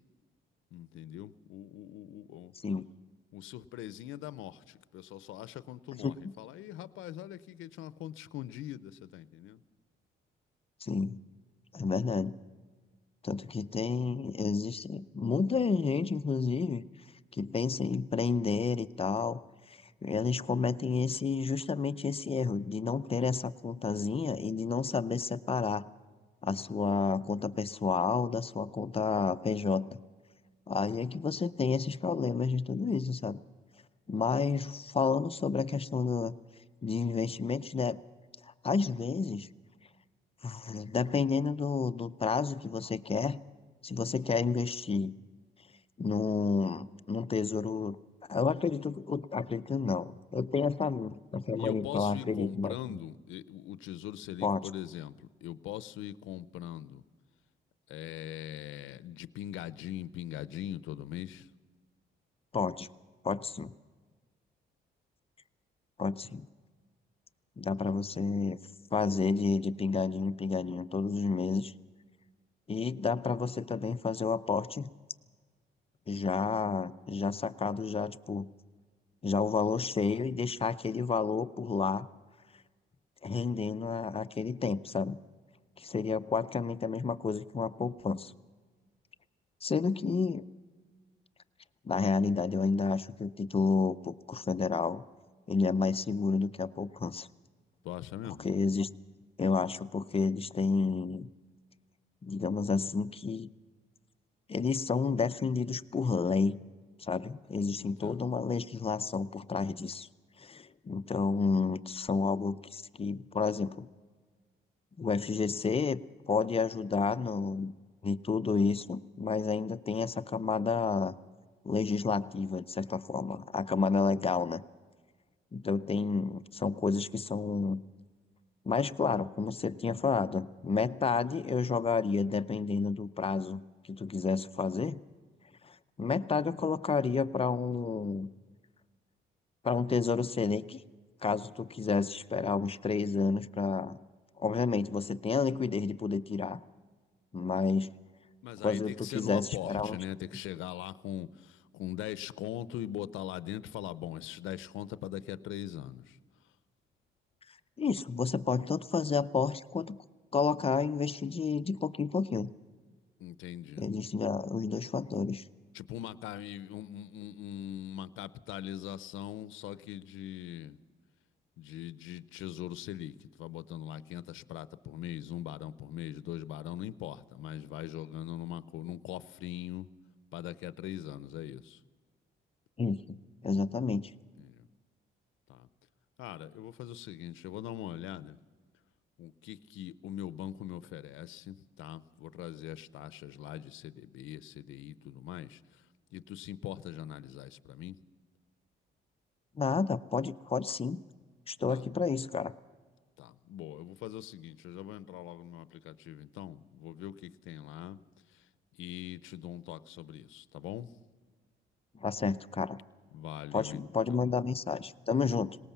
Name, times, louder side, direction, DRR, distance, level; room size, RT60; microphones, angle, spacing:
voice 1, 0.7-2.5 3.3-9.6 34.1-34.3 51.6-57.0 57.9-61.5 97.8-98.5 107.8-108.2 148.4-156.2 163.2-163.9 165.7-170.8 171.6-179.9 180.3-181.8 184.4-184.7 185.5-185.7 186.2-188.4 189.2-195.8 196.1-198.0 201.7-201.9 203.2-208.0 208.3-208.4 208.8-210.9 213.1-214.2, left 12 dB, 90° left, 18 dB, 0.6 m, -42 dB
voice 2, 10.8-11.2 11.7-12.4 13.2-16.8 17.3-19.4 19.7-25.8 26.4-30.0 30.7-33.4 34.1-36.3 36.8-38.0 38.4-39.5 40.4-43.4 43.8-45.1 46.0-48.0 48.3-53.0 54.4-54.6 62.5-62.9 63.2-63.7 66.0-66.5 67.6-68.6 68.9-71.7 72.7-74.9 76.1-78.5 79.2-82.1 83.2-85.2 85.8-88.3 89.6-90.4 91.9-95.0 95.5-97.3 98.3-98.9 99.4-101.3 102.2-103.5 104.5-106.6 107.0-110.1 110.4-113.9 115.0-116.0 116.3-117.7 118.0-121.2 121.6-124.6 125.5-127.8 128.7-133.6 133.9-135.0 135.6-138.3 139.6-140.8 141.2-144.0 144.4-146.6 147.3-147.9 148.6-150.0 157.8-160.0 160.3-162.5 163.8-165.4 182.8-183.2 183.4-184.1 199.6-201.0 201.5-202.5 211.9-212.8 213.5-215.6, left 5 dB, 30° left, 14 dB, 0.6 m, -30 dB
19.0 x 19.0 x 7.2 m, 1.4 s
cardioid pair, 90°, 20 cm